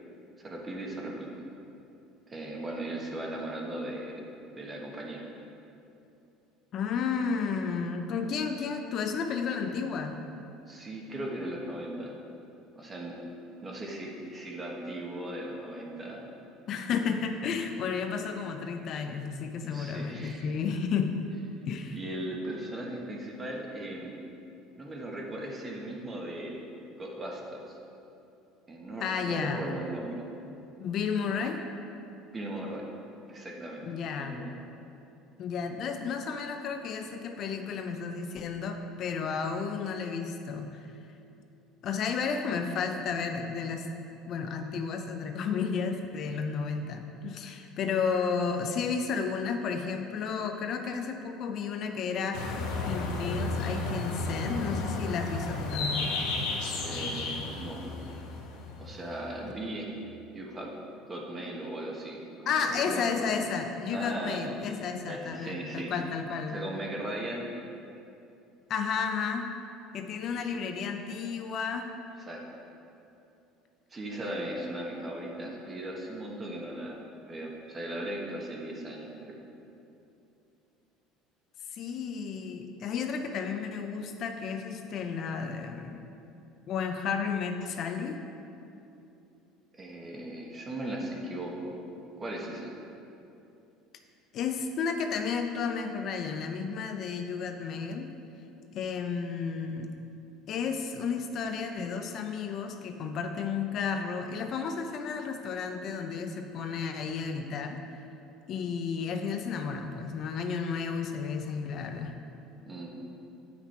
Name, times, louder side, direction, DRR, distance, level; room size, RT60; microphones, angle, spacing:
voice 1, 0.4-1.3 2.3-4.2 4.5-5.3 10.7-12.2 12.7-13.2 13.6-16.3 19.6-20.5 21.9-24.3 24.8-26.6 27.0-27.8 28.7-30.3 31.2-31.4 32.3-32.9 33.3-33.9 34.2-34.5 56.8-57.8 58.8-59.9 60.3-60.7 61.1-63.3 63.9-64.4 65.1-65.9 66.5-67.5 70.3-70.4 72.2-72.4 73.9-79.3 89.7-91.7 92.2-92.7 112.7-112.9, right 1 dB, 20° right, -1 dB, 1.3 m, -38 dB
voice 2, 6.7-10.2 16.7-21.2 21.7-22.0 29.0-29.7 30.8-31.6 33.8-34.4 35.4-40.9 41.8-52.5 52.8-56.1 62.5-66.6 68.7-69.5 69.9-71.9 81.7-86.1 86.7-88.2 94.3-98.1 98.7-99.9 100.5-107.8 108.5-112.1, left 5 dB, 50° left, 5 dB, 0.5 m, -32 dB
sound 1, 52.3-59.5, left 2 dB, 75° left, 1.2 m, -33 dB
8.7 x 5.9 x 4.3 m, 2.8 s
cardioid pair, 125°, 0 cm